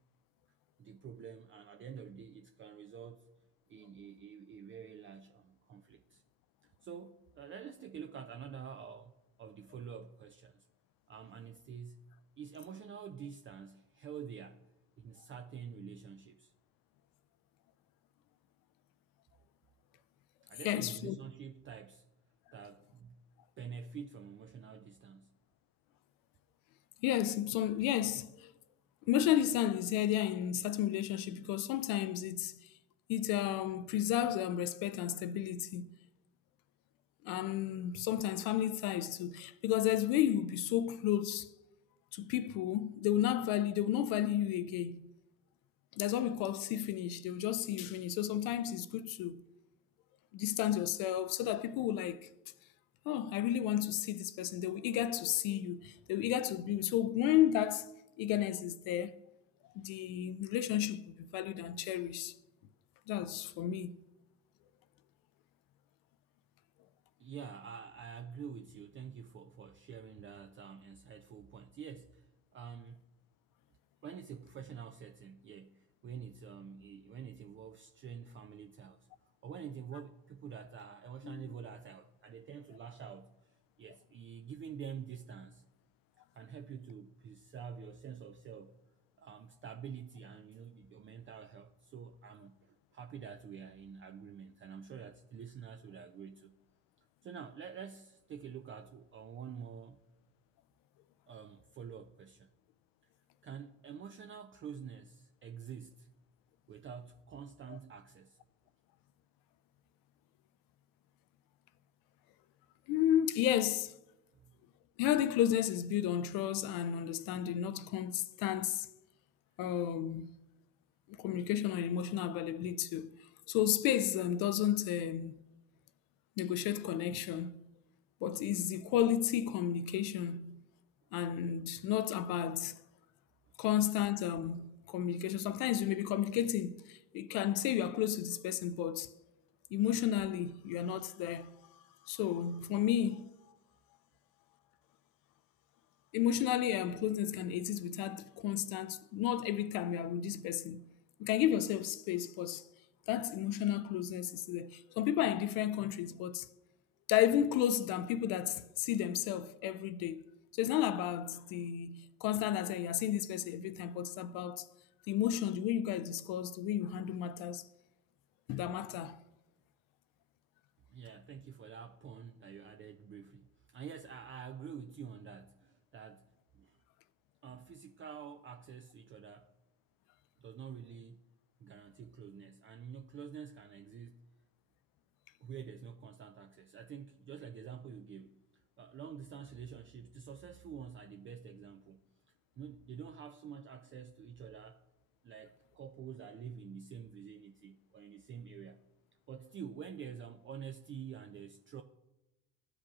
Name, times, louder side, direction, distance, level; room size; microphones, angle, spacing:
voice 1, 0.8-3.3 3.7-6.2 6.8-10.7 11.1-12.1 12.4-14.6 15.0-16.5 20.4-22.1 22.5-23.3 23.6-25.3 67.2-72.3 72.5-73.1 74.0-79.1 79.4-83.5 83.8-85.6 86.3-88.8 89.2-96.6 97.2-100.0 101.3-102.5 103.4-106.1 106.7-108.4 114.3-114.6 170.9-176.8 177.4-179.5 180.4-181.2 181.6-184.2 185.4-188.4 188.8-192.0 192.6-194.8 195.2-198.8 199.3-201.8, right 7 dB, 30° right, 0.4 m, -48 dB
voice 2, 20.6-21.2 27.0-28.5 29.1-32.6 33.1-35.9 37.2-41.5 42.1-45.1 46.0-49.4 50.3-52.3 53.1-57.9 58.2-59.2 59.7-62.3 63.1-64.0 81.2-81.4 112.9-113.9 115.0-118.9 119.6-120.4 121.1-123.1 123.5-125.4 126.4-127.7 128.2-130.6 131.1-132.8 133.6-139.1 139.7-141.5 142.0-143.3 146.1-150.9 151.2-152.6 153.1-156.5 157.1-160.2 160.6-164.7 165.1-167.6 168.5-169.2, left 11 dB, 55° left, 0.5 m, -32 dB
13.5 x 4.9 x 2.4 m
hypercardioid pair, 60°, 41 cm